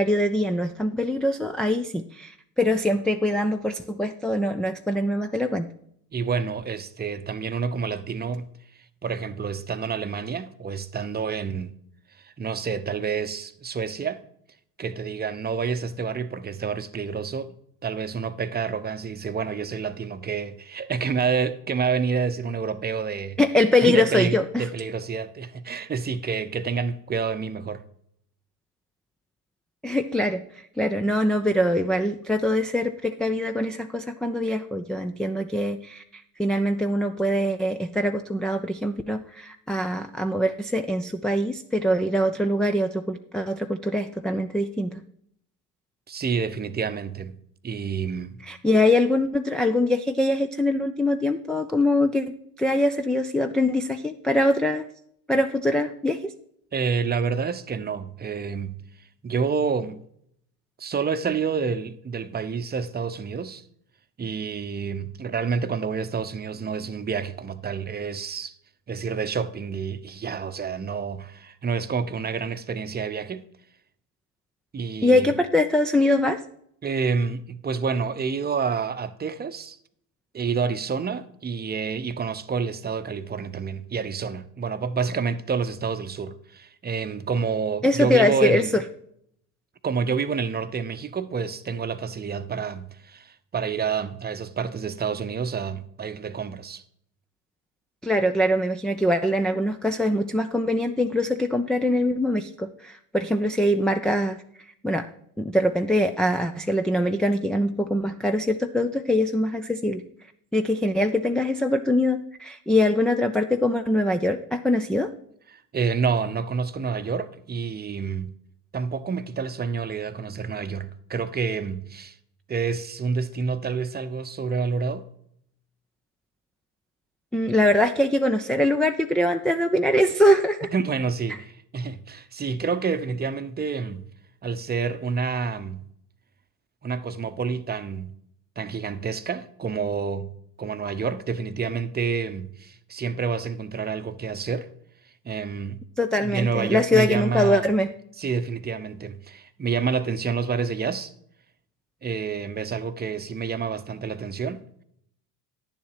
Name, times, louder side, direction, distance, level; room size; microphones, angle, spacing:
voice 1, 0.0-5.7 23.4-24.6 29.8-44.9 48.4-52.3 52.6-54.9 55.3-56.3 75.0-76.4 87.8-88.8 98.0-104.4 104.8-105.1 105.4-110.0 110.5-115.1 127.3-130.7 146.0-147.9, left 1 dB, ahead, 0.3 m, -23 dB
voice 2, 6.1-8.5 9.0-11.7 12.2-14.2 14.8-17.5 17.8-23.4 23.8-27.8 46.1-47.4 47.6-48.4 56.7-58.8 59.2-60.0 60.8-63.6 64.2-68.5 68.9-73.5 74.7-75.3 76.8-79.8 80.3-88.7 89.8-96.8 115.5-118.4 118.7-122.1 122.5-125.1 130.7-134.1 134.4-135.8 136.8-138.1 138.6-140.3 140.6-144.7 145.2-145.8 146.2-147.7 148.2-151.1 152.0-154.6, right 5 dB, 20° right, 0.7 m, -28 dB
10.0 x 7.3 x 4.8 m
hypercardioid pair, 80°, 47 cm